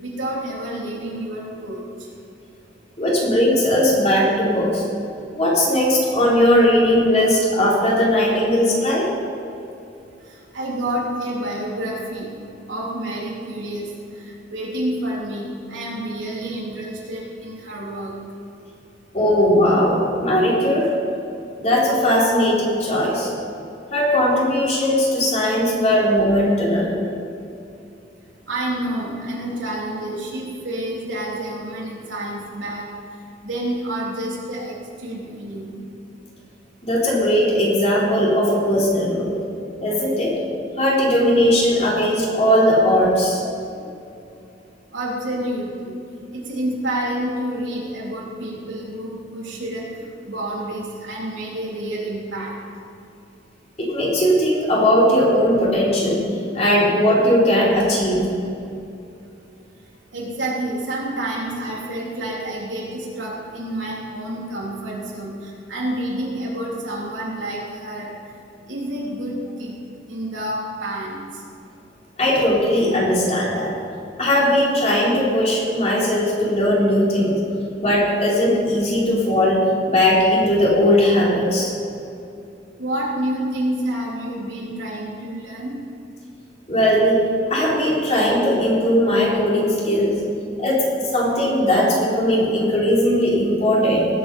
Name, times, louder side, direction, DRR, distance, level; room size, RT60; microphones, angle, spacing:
voice 1, 0.0-1.8 10.3-12.3 12.7-13.9 14.2-18.1 28.5-32.9 33.4-35.7 39.9-40.0 44.9-45.9 46.3-52.5 60.1-68.1 68.7-69.7 70.1-71.2 82.8-85.8, right 1 dB, 85° right, -4 dB, 3.5 m, -28 dB
voice 2, 3.0-4.8 5.3-9.1 19.1-20.9 21.6-23.3 23.9-27.0 36.8-39.4 39.8-40.4 40.8-43.4 53.8-56.3 56.5-58.3 72.2-73.7 74.2-77.4 77.8-81.7 86.7-87.2 87.5-90.2 90.6-94.1, equal, 35° left, -5 dB, 3.7 m, -18 dB
19.0 x 8.4 x 5.4 m, 2.7 s
head